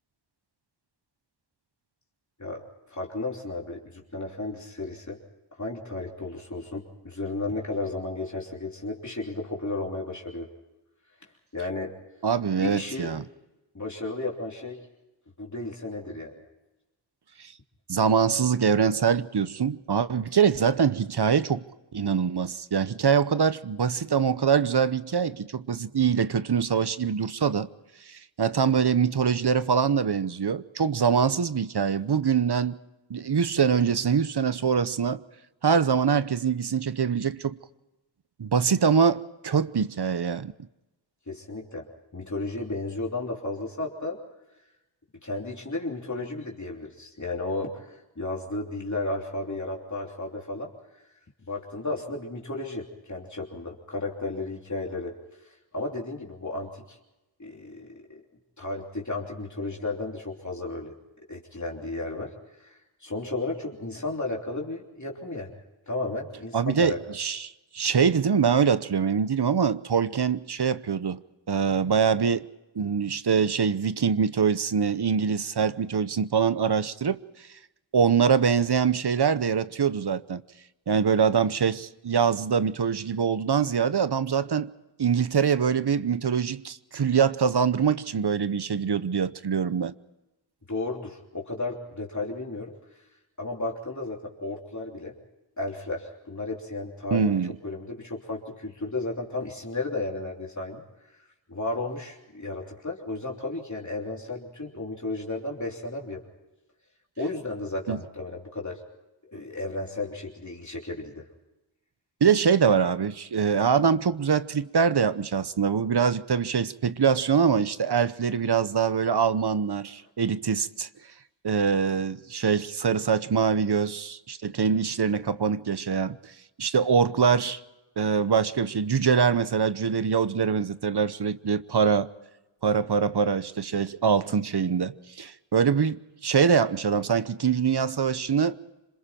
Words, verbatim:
Ya, farkında mısın abi? Yüzüklerin Efendisi serisi hangi tarihte olursa olsun, üzerinden ne kadar zaman geçerse geçsin hep bir şekilde popüler olmayı başarıyor. Yani Abi bir evet işi ya. başarılı yapan şey bu değilse nedir yani? Zamansızlık, evrensellik diyorsun. Abi bir kere zaten hikaye çok inanılmaz. Yani hikaye o kadar basit ama o kadar güzel bir hikaye ki çok basit, iyi ile kötünün savaşı gibi dursa da yani tam böyle mitolojilere falan da benziyor. Çok zamansız bir hikaye. Bugünden yüz sene öncesine, yüz sene sonrasına her zaman herkesin ilgisini çekebilecek çok basit ama kök bir hikaye yani. Kesinlikle. Mitolojiye benziyordan da fazlası, hatta kendi içinde bir mitoloji bile diyebiliriz. Yani o yazdığı diller, alfabe, yarattığı alfabe falan baktığında aslında bir mitoloji kendi çapında. Karakterleri, hikayeleri. Ama dediğin gibi bu antik e, tarihteki antik mitolojilerden de çok fazla böyle etkilendiği yer var. Sonuç olarak çok insanla alakalı bir yapım yani. Tamamen Abi bir insanla de alakalı. ş- şeydi değil mi? Ben öyle hatırlıyorum, emin değilim ama Tolkien şey yapıyordu. Ee, bayağı bir m, işte şey Viking mitolojisini, İngiliz Celt mitolojisini falan araştırıp onlara benzeyen bir şeyler de yaratıyordu zaten. Yani böyle adam şey yazda mitoloji gibi olduğundan ziyade adam zaten İngiltere'ye böyle bir mitolojik külliyat kazandırmak için böyle bir işe giriyordu diye hatırlıyorum ben. Doğrudur. O kadar detaylı bilmiyorum. Ama baktığında zaten orklar bile elfler. Bunlar hepsi yani tarihin birçok Hmm. bölümünde, birçok farklı kültürde zaten tam isimleri de yani neredeyse aynı. Var olmuş yaratıklar. O yüzden tabii ki yani evrensel bütün o mitolojilerden beslenen bir yapı. O yüzden de zaten muhtemelen bu kadar e, evrensel bir şekilde ilgi çekebildi. Bir de şey de var abi. e, Adam çok güzel trikler de yapmış aslında. Bu birazcık da bir şey spekülasyon ama işte elfleri biraz daha böyle Almanlar, elitist, e, şey sarı saç mavi göz, işte kendi işlerine kapanık yaşayan. İşte orklar e, başka bir şey. Cüceler mesela cüceleri Yahudilere benzetirler sürekli para, para, para, para işte şey altın şeyinde. Böyle bir şey de yapmış adam. Sanki İkinci Dünya Savaşı'nı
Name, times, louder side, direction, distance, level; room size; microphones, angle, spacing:
voice 1, 2.9-5.2 5.5-10.5 11.5-11.9 12.6-13.1 13.7-14.8 15.4-16.4 41.3-41.9 42.1-44.2 45.2-50.7 51.5-55.1 55.4-57.0 57.4-58.2 58.6-60.9 61.3-62.3 62.6-65.5 65.9-67.0 90.7-92.7 93.4-95.1 95.6-97.4 97.6-100.8 101.5-106.2 107.2-108.8 109.3-111.3, left 2 dB, 40° left, 3.2 m, -33 dB
voice 2, 12.2-13.2 17.9-21.6 21.9-27.7 28.1-32.8 33.1-35.2 35.6-37.6 38.4-40.5 66.5-71.2 71.5-72.5 72.7-77.2 77.9-80.4 80.9-84.7 85.0-89.9 97.1-97.5 107.9-108.0 112.2-120.9 121.4-126.2 126.6-127.6 128.0-132.1 132.6-138.6, right 6 dB, 60° right, 0.9 m, -24 dB
27.0 x 26.5 x 4.4 m
wide cardioid pair, 85°, 46 cm